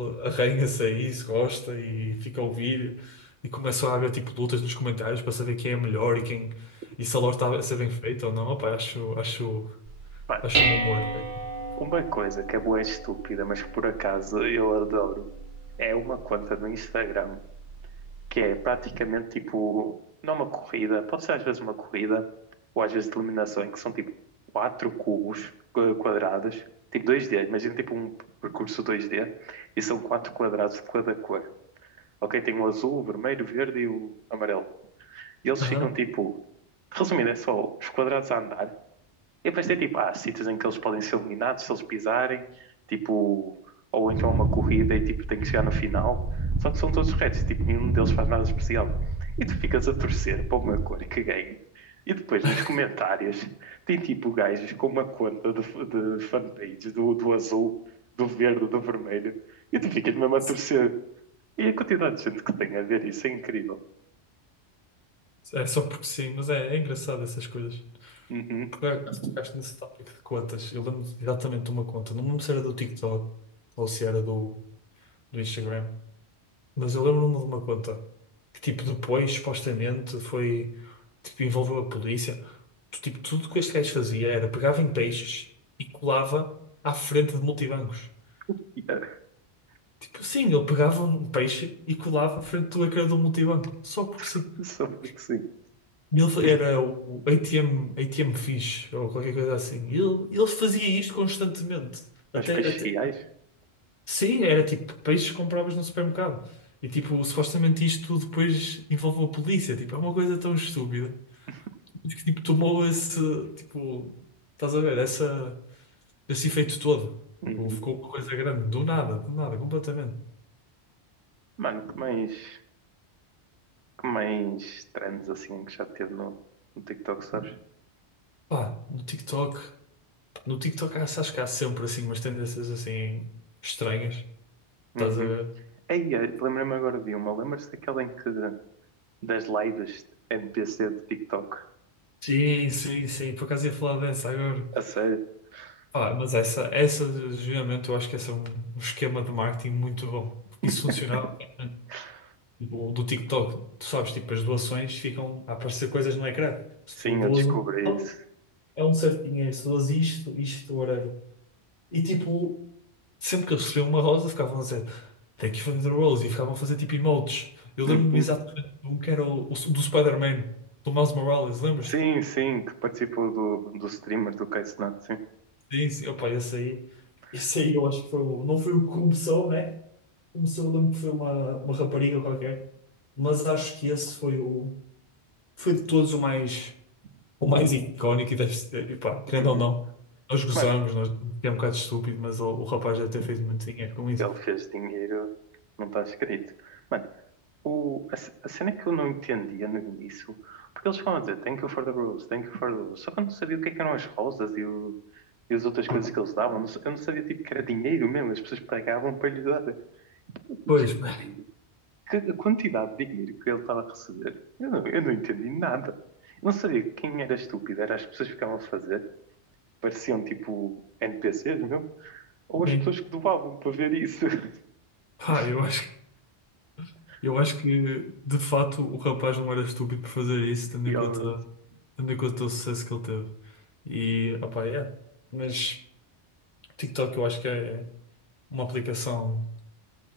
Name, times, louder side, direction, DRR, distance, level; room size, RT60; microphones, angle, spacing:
voice 1, 0.0-9.6 10.4-11.2 35.6-35.9 52.4-52.7 65.5-68.2 68.8-69.0 69.4-69.7 70.3-73.2 73.8-74.5 75.3-75.9 76.8-78.0 78.6-81.0 81.2-82.6 83.0-85.4 86.0-86.5 86.8-88.1 90.1-94.5 96.1-102.0 102.3-102.9 104.1-106.4 106.8-111.1 112.0-114.1 114.6-115.5 116.3-117.1 117.6-120.1 128.5-129.7 130.5-133.3 133.6-134.2 135.0-135.5 142.2-144.6 145.9-150.3 150.6-151.3 151.6-151.7 152.6-156.6 156.9-157.6 157.8-158.1 158.8-161.2 161.9-162.6 163.2-165.1 165.4-167.5 167.8-168.4 168.8-170.5 170.8-171.9 175.7-176.8 177.3-179.7 180.3-182.6 183.2-184.7 185.6-186.7 187.4-189.8 190.3-194.2 205.9-206.0 210.7-211.3 222.6-222.9 225.2-225.9 226.8-226.9 227.2-231.4 232.0-233.3 233.8-234.9 235.3-235.8 236.8-237.9 238.5-239.4, left 2 dB, 40° left, 5 dB, 1.4 m, -27 dB
Dishes pots and pans, 9.9-19.1, right 4 dB, 50° right, 0.9 m, -33 dB
voice 2, 11.8-15.2 15.8-17.4 18.3-19.9 20.2-22.2 22.8-24.0 24.5-26.6 26.9-28.1 28.4-31.5 32.2-34.7 35.1-36.3 36.9-38.7 39.4-43.5 43.9-57.7 58.2-59.3 59.7-61.0 61.6-63.8 68.3-68.7 69.1-69.3 88.9-89.2 94.2-94.3 94.6-95.4 96.4-96.5 102.3-103.1 111.5-111.6 117.4-117.8 121.6-122.6 124.0-126.3 126.9-127.6 134.9-135.3 135.9-138.5 139.2-140.0 140.3-141.7 144.7-145.3 145.5-145.8 150.6-151.0 151.9-152.3 157.0-158.1 167.9-168.3 171.9-175.2 177.2-177.5 189.3-189.7 190.5-190.7 194.2-195.3 195.8-197.0 197.6-204.9 205.5-209.8 210.5-210.6 211.2-211.4 212.1-215.9 216.4-219.0 219.8-222.2 222.5-224.5 225.3-225.5 227.1-227.2 230.9-231.3, right 6 dB, 80° right, 10 dB, 1.2 m, -28 dB
Wind, 44.0-51.2, right 2 dB, 15° right, 1.5 m, -27 dB
17.0 x 7.5 x 4.4 m, 0.73 s
omnidirectional pair, 1.2 m